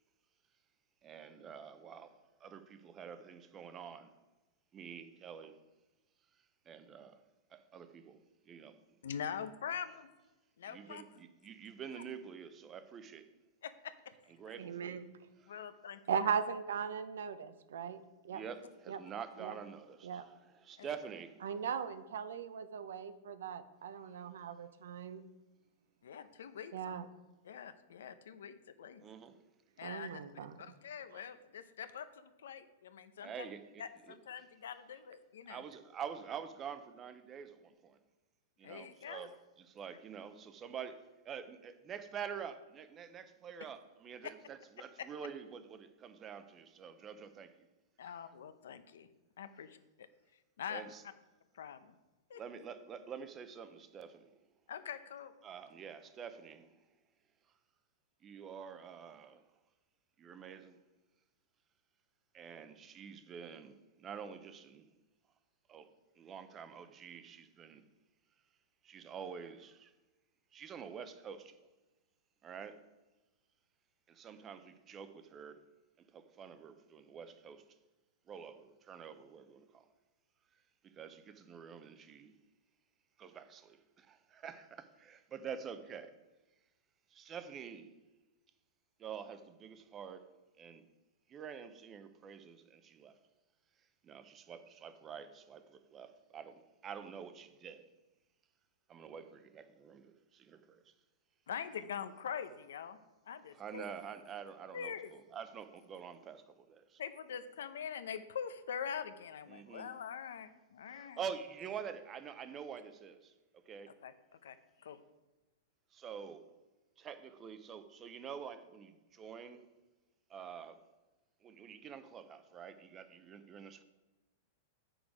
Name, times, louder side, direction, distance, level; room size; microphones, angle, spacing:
voice 1, 1.0-4.1 4.7-5.6 6.7-7.2 7.5-8.2 8.5-8.8 10.7-13.4 14.4-15.0 15.4-15.5 18.3-21.4 29.0-29.4 33.2-34.2 35.5-38.0 38.6-47.7 48.0-48.2 50.7-51.0 52.3-54.3 55.4-56.8 58.2-59.4 60.2-60.8 62.3-64.9 65.7-67.8 68.8-69.9 70.5-71.6 72.4-72.8 74.1-75.6 76.1-77.6 78.3-79.9 80.8-82.4 83.2-86.2 87.1-87.9 89.0-90.3 90.6-90.8 91.3-93.2 94.0-97.8 98.9-100.9 103.5-107.0 109.5-109.9 110.9-113.9 115.9-116.5 117.0-119.7 120.3-120.8 121.4-123.8, right 7 dB, 20° right, 0.6 m, -47 dB
voice 2, 9.0-10.1 10.6-11.0 11.9-12.0 13.6-13.9 15.5-16.0 20.8-20.9 26.0-27.0 27.4-29.0 29.8-33.5 33.8-35.6 38.6-39.3 48.0-49.1 49.4-50.1 50.6-50.8 51.5-51.9 52.3-52.4 54.7-55.3 101.5-103.0 103.3-103.9 104.7-105.1 107.0-111.2 114.0-115.0, left 7 dB, 90° left, 0.7 m, -44 dB
voice 3, 14.6-15.0 16.1-18.4 18.9-19.0 19.4-19.6 20.0-20.2 21.4-25.2 26.7-27.1 29.8-30.7 31.1-31.2, right 7 dB, 85° right, 0.7 m, -38 dB
7.9 x 6.3 x 4.8 m
supercardioid pair, 155°, 0 cm